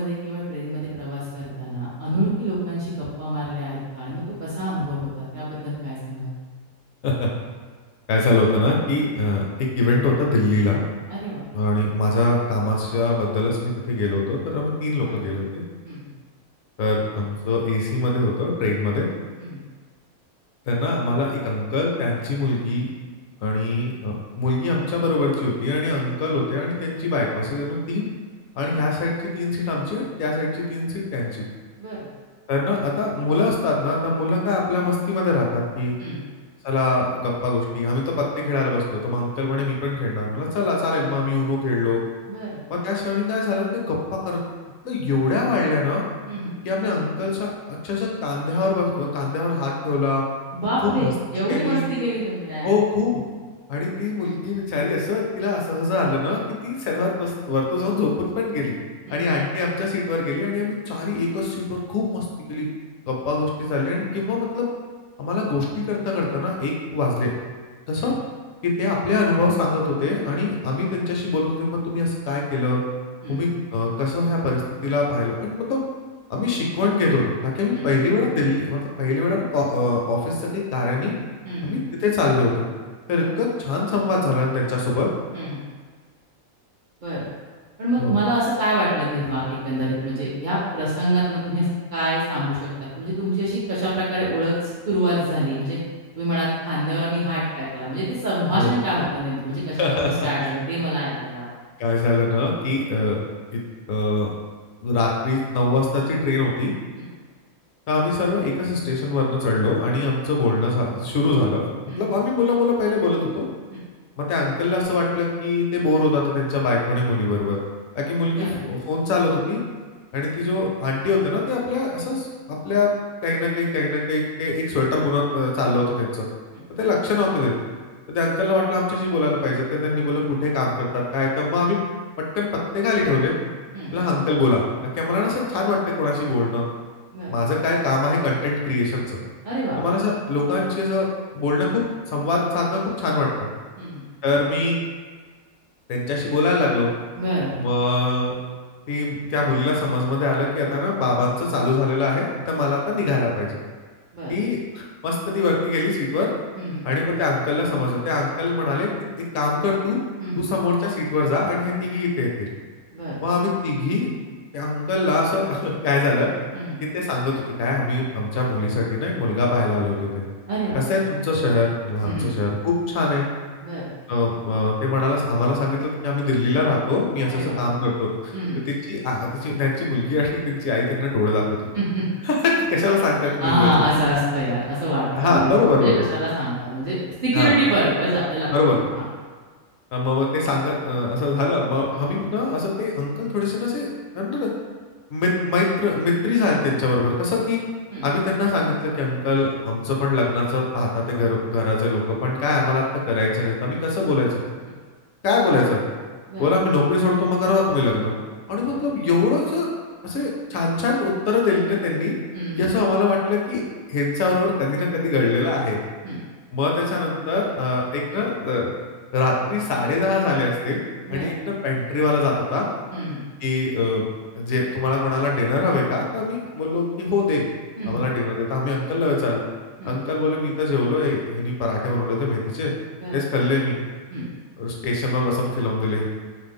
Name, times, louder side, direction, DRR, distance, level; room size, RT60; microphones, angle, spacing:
voice 1, 0.0-6.3 11.1-11.4 15.0-15.2 15.8-16.0 19.4-19.6 28.7-28.8 31.8-32.1 36.0-36.2 42.3-42.6 46.3-46.5 50.5-52.7 59.1-59.4 68.0-68.1 73.2-73.4 77.7-77.9 81.4-81.8 83.1-83.3 85.3-85.6 87.0-87.3 87.8-91.7 91.9-92.6 92.9-94.5 94.9-95.8 96.2-101.5 106.9-107.1 111.8-112.1 113.7-113.8 118.4-118.6 126.5-126.6 133.7-133.9 137.1-137.4 139.4-139.8 143.8-144.0 147.2-147.5 154.1-154.3 156.5-156.9 160.2-160.5 162.9-163.2 166.5-166.8 170.5-170.8 172.0-172.3 173.6-173.9 177.3-177.6 178.3-178.6 181.7-182.1 183.4-187.0 187.2-188.5 188.9-189.0 191.9-192.2 197.9-198.1 206.3-206.5 208.6-208.8 212.3-212.7 216.0-216.2 221.1-221.4 222.9-223.2 227.8-228.0 229.8-229.9 233.0-233.1 234.1-234.2, right 1 dB, 60° right, -8 dB, 0.5 m, -25 dB
voice 2, 8.1-10.8 11.5-15.6 16.8-19.1 20.7-22.9 23.4-28.0 28.6-31.4 32.5-36.0 36.6-42.0 42.7-44.4 44.8-46.0 46.6-47.5 47.8-50.2 50.8-51.1 51.5-51.9 52.6-53.2 53.7-58.7 59.1-62.7 63.1-64.7 65.2-67.3 67.9-68.1 68.6-72.8 73.3-75.8 76.3-81.1 81.6-82.6 83.1-85.1 88.0-88.1 98.5-98.7 99.8-100.5 101.8-103.2 103.5-103.6 103.9-104.3 104.8-106.7 107.9-111.7 112.0-113.4 114.2-117.6 118.0-119.6 120.1-122.9 123.2-126.3 126.8-127.5 128.1-131.8 132.2-133.3 133.9-134.6 135.0-136.6 137.3-139.2 139.8-141.1 141.3-143.5 144.2-144.8 145.9-146.9 147.6-148.3 148.9-153.6 154.3-156.3 156.8-160.0 160.4-162.3 163.2-164.1 164.5-166.3 166.8-170.2 170.7-173.3 174.1-178.3 178.7-181.4 182.2-183.8 185.1-186.1 187.3-187.5 188.5-188.8 189.9-193.9 194.1-194.5 195.1-197.6 198.0-204.4 205.2-205.8 206.4-208.1 208.5-209.7 210.0-212.1 212.6-213.6 213.9-215.8 216.5-218.7 219.1-220.8 221.1-222.7 223.4-224.1 224.4-227.4 227.9-229.4 229.8-232.7 233.1-233.8 234.6-236.1, left 3 dB, 75° left, -1 dB, 0.9 m, -23 dB
2.6 x 2.1 x 3.4 m, 1.5 s
omnidirectional pair, 1.5 m